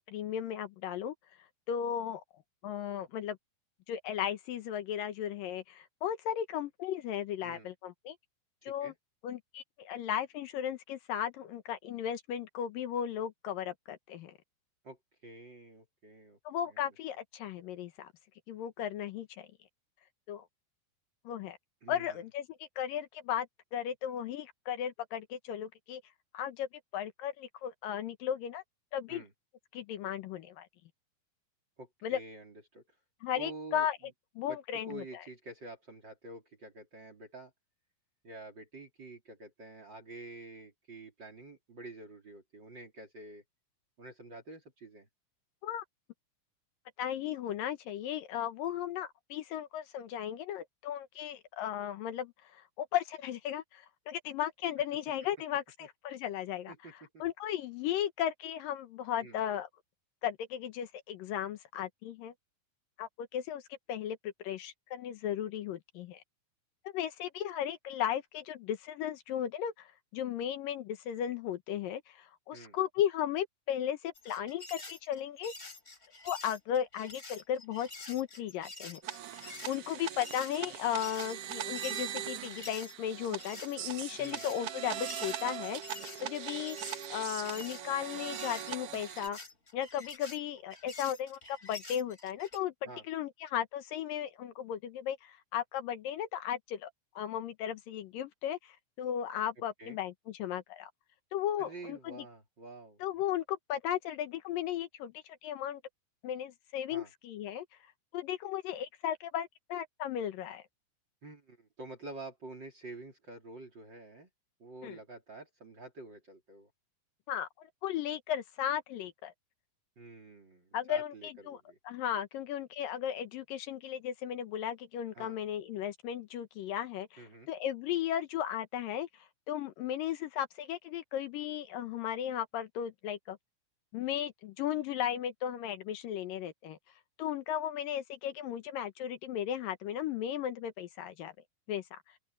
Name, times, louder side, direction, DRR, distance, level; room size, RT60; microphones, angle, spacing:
voice 1, 0.1-1.1 1.7-2.2 2.6-3.4 3.9-8.2 8.6-8.9 9.2-14.3 16.5-18.1 18.5-19.5 20.3-20.4 21.3-21.6 21.9-22.5 22.8-26.0 26.3-26.7 26.9-28.6 28.9-29.2 29.7-30.7 32.0-32.2 33.2-34.0 34.4-35.0 45.6-45.8 47.0-56.7 57.2-59.7 60.2-62.3 63.0-63.6 63.9-66.2 66.9-75.5 76.2-79.0 79.4-85.8 86.2-89.4 89.7-100.9 101.3-102.2 103.0-105.1 105.4-105.8 106.2-107.6 108.1-110.6 114.8-115.0 117.3-119.3 120.7-121.6 121.9-127.2 127.5-129.1 129.5-133.4 133.9-136.8 137.2-141.3 141.7-141.8, left 10 dB, 80° left, 2.8 m, -36 dB
voice 2, 8.6-8.9 14.8-16.9 21.8-22.2 29.1-29.3 31.8-32.8 33.3-33.9 34.5-37.5 38.2-43.4 44.0-45.1 55.8-55.9 56.7-57.2 59.2-59.4 72.5-72.8 84.2-84.4 92.8-93.0 99.8-100.0 101.6-103.0 106.9-107.1 111.2-114.3 114.6-116.7 120.0-121.8 125.1-125.4 127.2-127.5, right 2 dB, 35° right, 3.4 m, -48 dB
sound 1, 74.1-82.9 83.4-92.6, left 3 dB, 20° left, 2.8 m, -48 dB
sound 2, 79.0-89.3, right 11 dB, 70° right, 1.4 m, -41 dB
open air
omnidirectional pair, 4.0 m